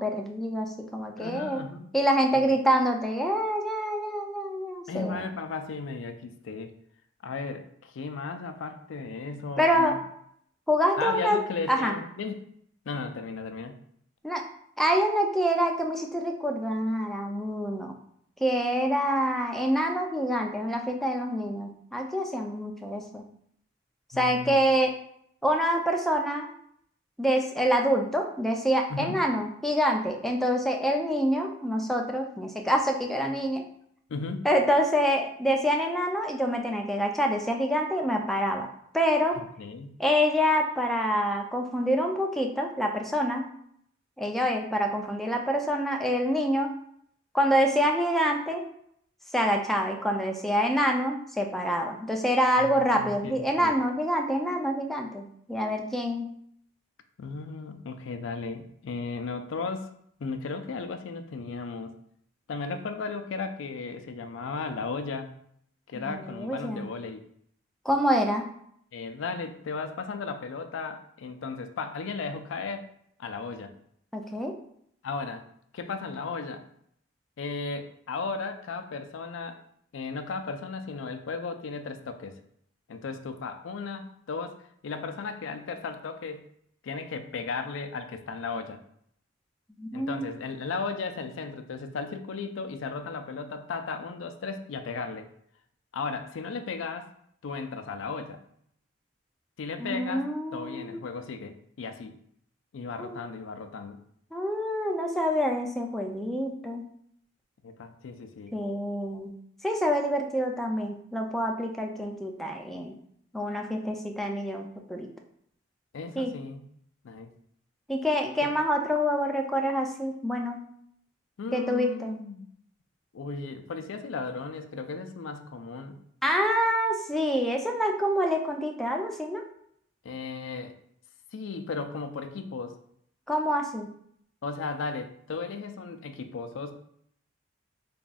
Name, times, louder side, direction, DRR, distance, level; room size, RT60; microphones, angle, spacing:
voice 1, 0.0-1.6 1.9-5.3 9.6-9.9 10.7-11.4 11.7-11.9 14.2-14.4 14.8-17.9 18.4-23.2 24.2-24.9 25.4-26.5 27.2-33.6 34.4-38.7 38.9-39.4 40.0-43.4 44.2-46.7 47.3-48.7 49.3-56.3 65.9-66.9 67.9-68.5 74.1-74.5 89.8-90.2 99.8-101.0 103.0-103.2 104.3-106.8 108.5-109.3 109.6-112.9 113.3-115.1 116.2-116.3 117.9-120.6 121.5-122.2 126.2-129.4 133.3-133.9, equal, ahead, 2 dB, 0.3 m, -26 dB
voice 2, 1.2-1.9 4.9-6.7 7.2-10.0 10.9-12.4 12.9-13.8 24.1-24.6 28.9-29.2 34.1-34.5 39.4-40.0 52.6-53.7 57.2-59.9 60.2-61.9 62.5-65.3 65.9-67.2 68.9-72.9 73.2-73.8 75.0-75.4 75.7-76.6 77.4-79.6 79.9-82.4 82.9-84.6 84.8-86.5 86.8-88.8 89.9-95.3 95.9-97.1 97.4-98.4 99.6-100.3 100.5-102.1 102.7-104.0 107.6-108.6 115.9-116.7 117.0-117.3 118.4-118.5 121.4-122.5 123.1-126.0 130.0-130.7 131.3-132.8 134.4-136.8, left 4 dB, 85° left, 8 dB, 0.4 m, -35 dB
3.5 x 2.3 x 4.0 m, 0.68 s
head